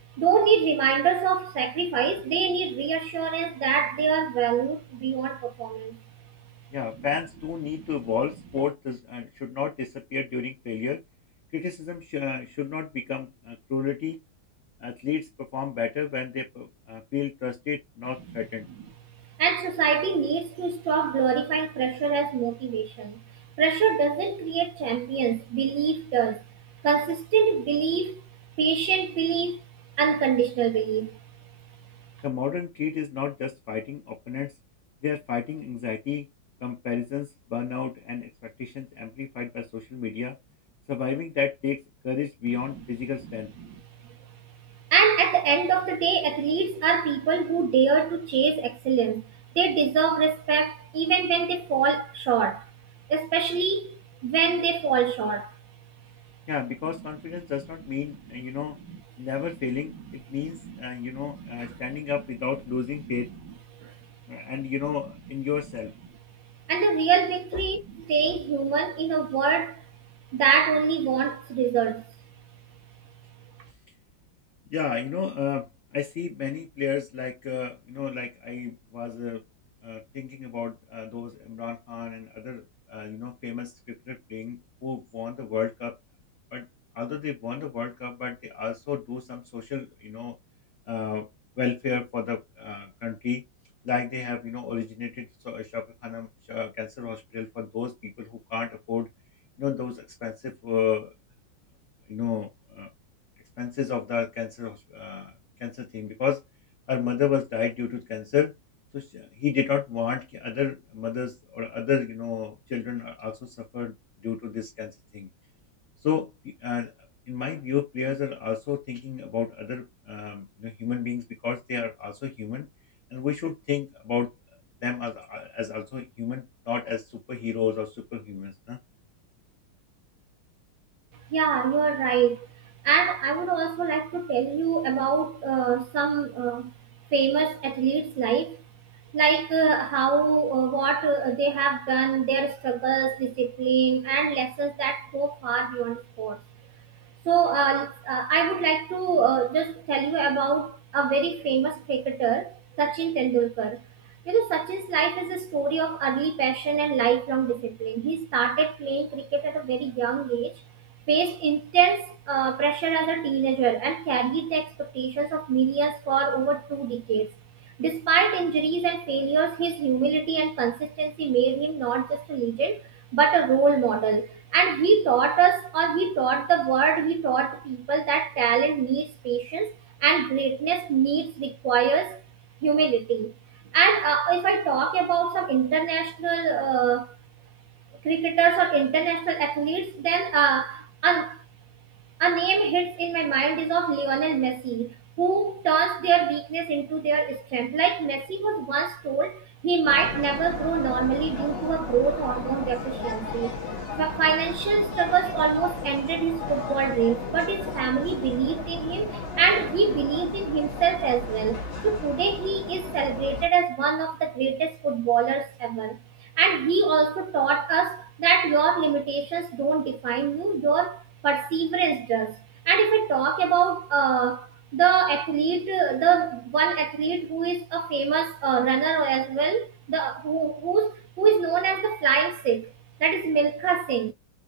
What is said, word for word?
don't need reminders of sacrifice, they need reassurance that they are valued beyond performance. Yeah, fans do need to evolve. Sport does, uh, should not disappear during failure. Criticism sh- uh, should not become uh, cruelty. Athletes perform better when they uh, feel trusted, not threatened. And society needs to stop glorifying pressure as motivation. Pressure doesn't create champions, belief does. Consistent belief, patient belief, unconditional belief. The modern athlete is not just fighting opponents, they are fighting anxiety, comparisons, burnout, and expectations amplified by social media. Surviving that takes courage beyond physical strength. And at the end of the day, athletes are people who dare to chase excellence. They deserve respect even when they fall short, especially when they fall short. Yeah, because confidence does not mean, uh, you know, never failing. It means, uh, you know, uh, standing up without losing faith uh, and, you know, in yourself. And the real victory is staying human in a world that only wants results. Yeah, you know, uh, I see many players like, uh, you know, like I was uh, uh, thinking about uh, those Imran Khan and other, uh, you know, famous cricketer playing who won the World Cup. But although they won the World Cup, but they also do some social, you know, uh, welfare for the uh, country. Like they have, you know, originated so Shaka Khanam Shah Cancer Hospital for those people who can't afford, you know, those expensive uh, you know uh, expenses of the cancer hosp- uh, cancer thing because her mother was died due to cancer, so she, he did not want ki other mothers or other you know children are also suffered due to this cancer thing. So uh, in my view, players are also thinking about other um, you know, human beings because they are also human, and we should think about them as, as also human, not as superheroes or superhumans, huh? Yeah, you are right. And I would also like to tell you about uh, some uh, famous athletes' life, like uh, how uh, what uh, they have done, their struggles, discipline, and lessons that go far beyond sports. So uh, uh, I would like to uh, just tell you about a very famous cricketer, Sachin Tendulkar. You know, Sachin's life is a story of early passion and lifelong discipline. He started playing cricket at a very young age, faced intense uh, pressure as a teenager, and carried the expectations of millions for over two decades. Despite injuries and failures, his humility and consistency made him not just a legend but a role model. And he taught us, or he taught the world, he taught people that talent needs patience and greatness needs requires humility. And uh, if I talk about some international uh, cricketers or international athletes, then uh, un- a name hits in my mind is of Lionel Messi, who turns their weakness into their strength. Like Messi was once told he might never grow normally due to a growth hormone deficiency. Fi- Financial struggles almost ended his football dreams, but his family believed in him and he believed in himself as well. So today he is celebrated as one of the greatest footballers ever. And he also taught us that your limitations don't define you, your perseverance does. And if I talk about uh, the athlete, uh, the one athlete who is a famous uh, runner as well, the who who's, who is known as the flying Sikh, that is Milkha Singh.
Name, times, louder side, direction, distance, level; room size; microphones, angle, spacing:
voice 1, 0.2-6.0 19.4-23.2 23.6-26.4 26.8-28.2 28.6-29.6 30.0-31.2 44.9-49.3 49.6-52.7 53.1-54.0 54.2-55.5 58.9-59.0 60.4-60.5 61.2-61.8 63.8-63.9 66.7-67.8 68.1-69.8 70.3-72.0 131.3-132.5 132.8-136.7 137.1-138.6 139.1-146.4 147.2-153.8 154.3-160.6 161.1-167.3 167.8-179.7 180.0-182.2 182.6-183.3 183.7-187.1 188.0-191.4 192.2-203.5 204.0-216.0 216.4-232.7 233.0-234.1, right 7 dB, 70° right, 1.5 m, -24 dB
voice 2, 6.7-11.0 11.5-14.2 14.8-18.7 32.2-34.5 35.0-36.3 36.6-40.4 40.9-43.5 56.5-58.8 59.2-63.3 64.3-65.9 67.5-67.6 74.7-79.4 79.8-86.0 86.5-86.7 86.9-90.4 90.9-91.3 91.6-93.4 93.8-99.1 99.6-101.1 102.1-102.9 103.6-105.3 105.6-106.4 106.9-108.5 108.9-113.9 114.2-115.3 116.0-116.9 117.3-122.7 123.1-124.3 124.8-128.8, left 8 dB, 85° left, 0.6 m, -31 dB
Market environment, 199.9-213.5, left 4 dB, 40° left, 1.0 m, -34 dB
4.0 x 2.7 x 2.3 m
omnidirectional pair, 2.2 m